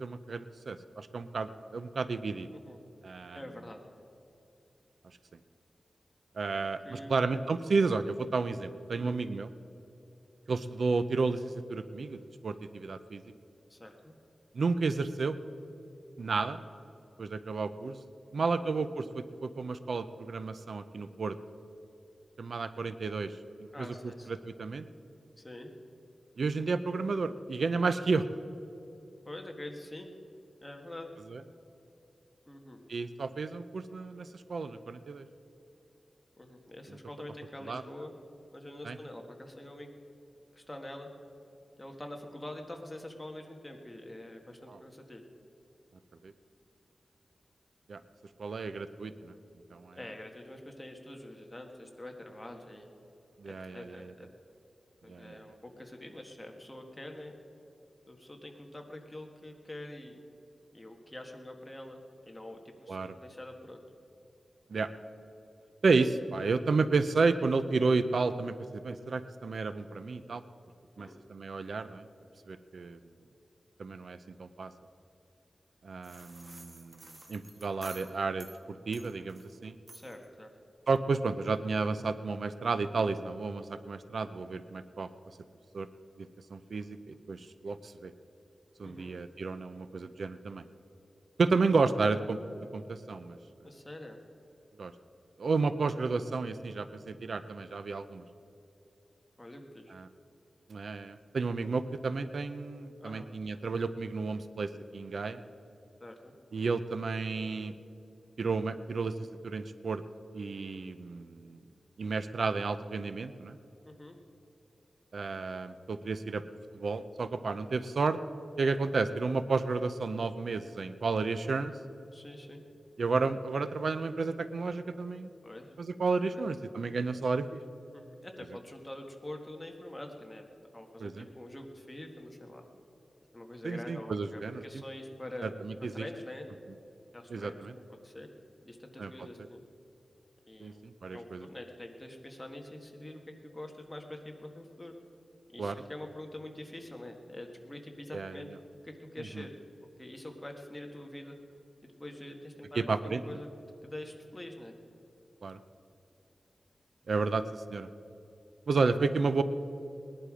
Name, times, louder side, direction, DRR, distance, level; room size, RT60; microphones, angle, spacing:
voice 1, 0.0-2.5 3.0-3.4 6.3-9.5 10.5-13.2 14.5-15.3 16.2-16.6 17.2-18.0 18.3-21.4 22.4-23.4 23.8-23.9 24.3-24.9 26.4-28.2 31.3-31.4 32.9-35.2 37.7-37.8 38.8-39.0 44.7-44.8 46.2-46.3 47.9-48.0 48.4-49.3 49.7-50.0 53.4-54.1 55.1-55.4 62.9-63.1 64.7-64.9 65.8-70.4 71.0-72.1 72.5-73.0 73.8-74.7 75.8-79.7 80.9-85.1 85.7-85.9 86.2-88.1 88.8-90.6 91.4-92.4 92.7-93.4 94.8-94.9 95.4-98.2 99.9-100.1 100.7-105.4 106.5-107.7 108.4-109.1 109.4-110.0 110.3-111.6 112.0-113.6 115.1-116.4 116.7-118.2 118.6-121.7 123.0-125.3 125.8-127.6 131.0-131.2 133.6-134.8 135.4-136.0 137.3-137.7 139.0-139.1 140.6-141.5 145.6-145.8 148.1-148.4 149.2-149.5 152.7-153.2 155.4-155.6 157.1-157.9 158.7-159.4, right 4 dB, 70° right, 12 dB, 0.5 m, -32 dB
voice 2, 3.3-4.0 6.8-7.2 8.9-9.2 13.7-14.1 18.5-18.7 23.7-24.3 25.4-25.7 29.3-30.1 30.6-31.1 32.5-32.8 36.4-38.1 38.5-39.9 40.6-41.1 41.8-45.2 50.0-52.9 53.5-54.3 55.0-57.4 58.1-60.2 60.7-62.0 62.3-63.8 71.0-71.2 79.9-80.5 88.8-89.1 93.6-94.2 99.4-99.9 103.0-103.3 106.0-106.3 113.8-114.2 122.1-122.6 125.4-125.7 126.2-126.5 127.9-130.4 130.7-132.7 133.3-135.5 135.9-136.5 137.1-138.3 138.7-139.6 140.5-140.8 141.1-144.9 145.5-148.5 148.8-149.5 150.0-151.4 151.8-153.5 153.8-154.7, left 1 dB, 15° left, 2 dB, 1.6 m, -45 dB
sound 1, 76.0-78.6 78.9-79.5 79.9-80.3, right 1 dB, 30° right, 1.4 m, -51 dB
19.5 x 11.5 x 5.0 m, 2.8 s
wide cardioid pair, 110°, 0 cm